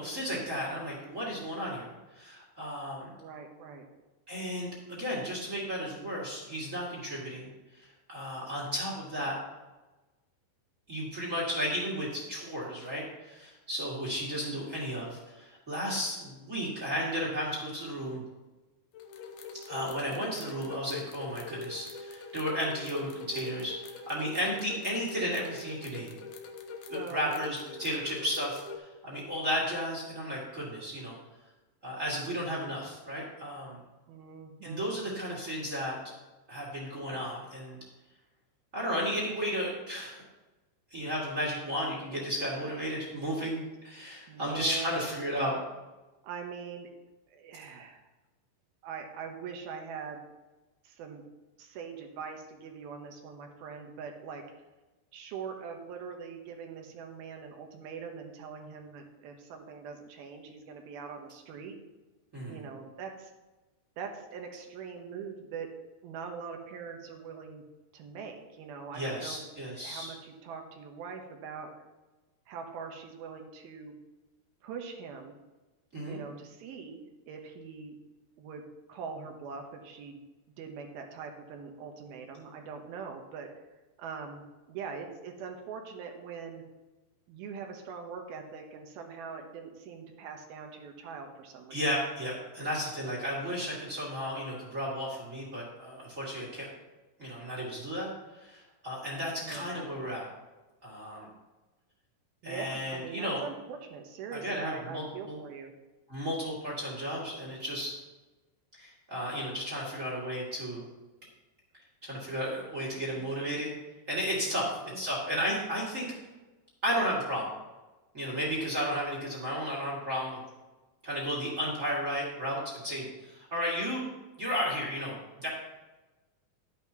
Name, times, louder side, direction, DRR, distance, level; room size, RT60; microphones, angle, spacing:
voice 1, 0.0-1.9 2.1-3.2 4.3-7.5 7.7-9.4 10.9-18.2 19.7-26.2 26.9-31.1 31.8-33.8 34.6-36.0 36.5-37.8 38.7-40.2 40.9-45.6 62.3-62.6 68.9-70.1 75.9-76.2 91.7-96.7 97.2-98.1 98.3-100.3 100.8-101.3 102.4-103.4 104.3-105.4 106.1-107.9 108.7-110.8 112.0-113.7 114.1-114.7 114.9-116.1 116.8-117.5 118.1-120.4 121.0-124.0 124.4-125.5, equal, 25° right, -4 dB, 1.9 m, -34 dB
voice 2, 3.2-3.8 26.9-28.1 34.1-34.9 42.6-42.7 44.3-45.2 46.2-46.9 47.3-48.0 48.8-50.3 50.8-51.3 51.6-54.4 55.1-61.8 62.5-63.3 64.0-65.7 66.0-67.6 67.9-69.4 69.8-71.7 72.5-74.0 74.6-75.4 76.1-78.0 78.4-80.2 80.6-83.5 84.0-86.6 87.3-91.8 99.4-99.9 102.4-105.7 114.5-115.0, right 6 dB, 75° right, 4 dB, 2.7 m, -42 dB
sound 1, 18.9-28.8, left 4 dB, 85° left, 1.7 m, -43 dB
11.5 x 10.5 x 3.0 m, 1.1 s
omnidirectional pair, 4.8 m